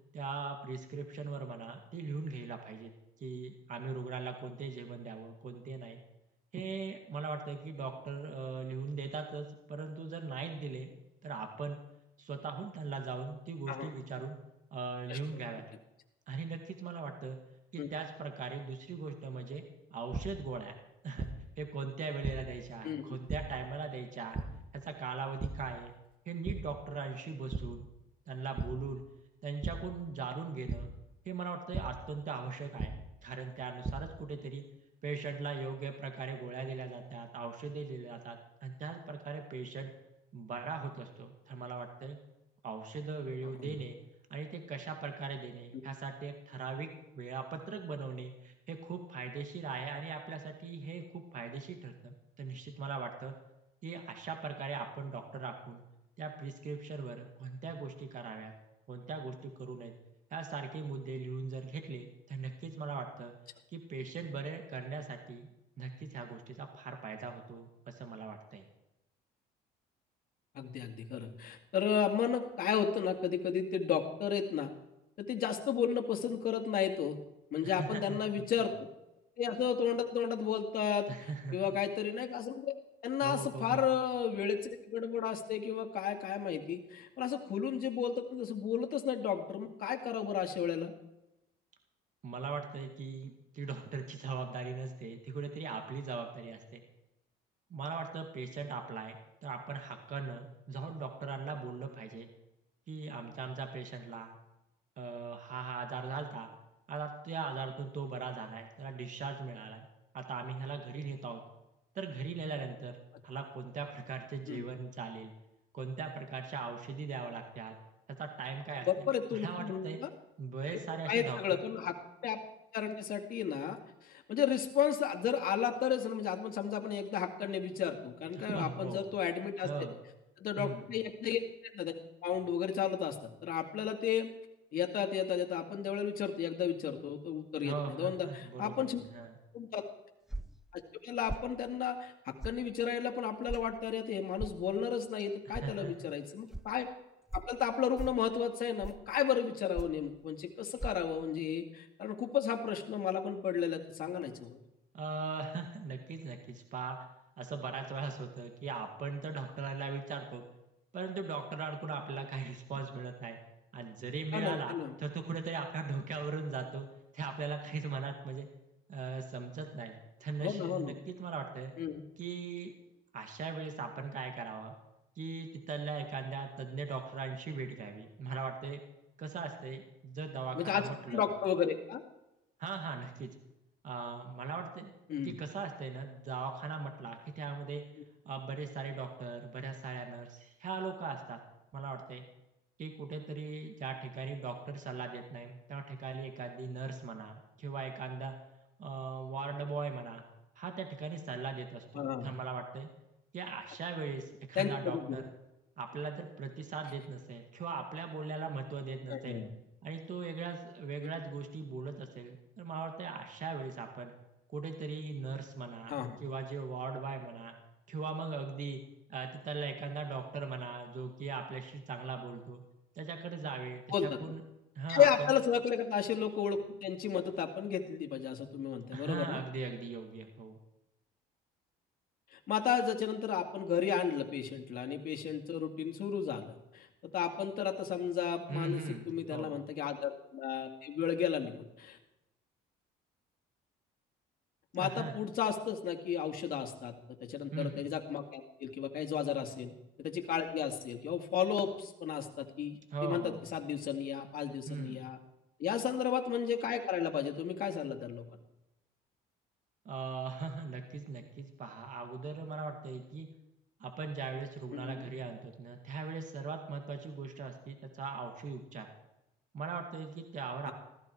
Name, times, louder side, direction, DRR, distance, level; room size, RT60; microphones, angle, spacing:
voice 1, 0.1-2.9 3.2-6.0 6.5-10.9 11.2-11.8 12.2-14.4 14.7-15.6 16.3-17.4 17.7-19.6 19.9-20.8 21.0-21.3 21.6-24.4 24.7-25.9 26.3-27.9 28.3-29.0 29.4-30.9 31.3-32.9 33.2-34.6 35.0-39.9 40.3-42.2 42.6-44.0 44.3-46.9 47.2-53.3 53.8-55.8 56.2-58.5 58.9-59.9 60.3-63.3 63.7-65.5 65.8-68.6 77.6-78.2 78.6-78.7 81.1-81.7 83.2-83.8 92.2-96.8 97.7-99.2 99.4-102.3 102.9-104.4 105.0-106.5 106.9-109.9 110.1-111.4 111.9-113.0 113.2-115.3 115.7-117.8 118.1-120.0 120.4-121.6 128.4-129.0 129.6-130.0 130.6-130.8 137.6-139.3 145.5-145.9 154.9-157.0 157.4-160.4 160.9-163.4 163.7-166.9 167.1-168.5 168.9-171.7 172.2-172.7 173.1-174.7 175.2-178.8 179.2-181.2 182.6-183.3 183.8-184.9 185.2-187.8 188.3-191.4 191.7-192.2 192.8-198.4 198.8-200.2 200.6-202.9 203.3-205.2 205.8-209.4 209.8-214.1 214.5-217.6 217.9-218.8 219.1-222.6 223.0-224.4 224.8-225.3 228.9-230.6 238.5-239.0 239.3-239.5 244.8-245.1 247.5-247.8 252.9-253.4 254.7-255.0 259.9-263.3 263.8-268.9 269.5-270.7, right 5 dB, 50° right, 5 dB, 2.1 m, -40 dB
sound 1, 20.1-20.2 21.2-21.3 22.2-22.3 23.3-23.4 24.3-24.4 25.4-25.5 25.9-26.1 26.4-26.6 27.5-27.6 28.6-28.7 29.6-29.7 30.7-30.8 31.7-31.8 32.8-32.9 33.6-33.9, right 4 dB, 30° right, 1.8 m, -34 dB
voice 2, 70.5-74.7 75.2-77.2 77.5-78.9 79.4-81.1 81.5-82.7 83.0-90.9 114.5-114.6 118.9-120.1 121.1-121.9 122.2-122.4 122.7-129.9 130.4-131.9 132.2-134.3 134.7-139.0 139.5-139.8 140.7-146.9 147.3-154.6 164.3-164.9 170.4-170.9 171.8-172.0 180.5-180.8 181.1-182.0 185.1-185.3 201.9-202.3 204.6-205.2 209.1-209.5 215.9-216.2 223.9-224.2 224.9-229.4 232.3-238.8 239.1-242.0 244.7-246.9 247.2-249.7 250.0-255.2 255.6-258.2 264.7-265.1 270.7-270.8, left 8 dB, 60° left, 3 dB, 2.2 m, -33 dB
sound 2, 140.3-140.6 141.3-141.5 142.4-142.6 143.5-143.6 144.4-144.6 145.5-145.7 146.5-146.6 147.3-147.5 148.0-148.2 148.8-149.1 149.7-150.0 150.8-150.9, right 2 dB, ahead, 0.4 m, -38 dB
16.0 x 14.0 x 4.8 m, 0.90 s
cardioid pair, 110°, 17 cm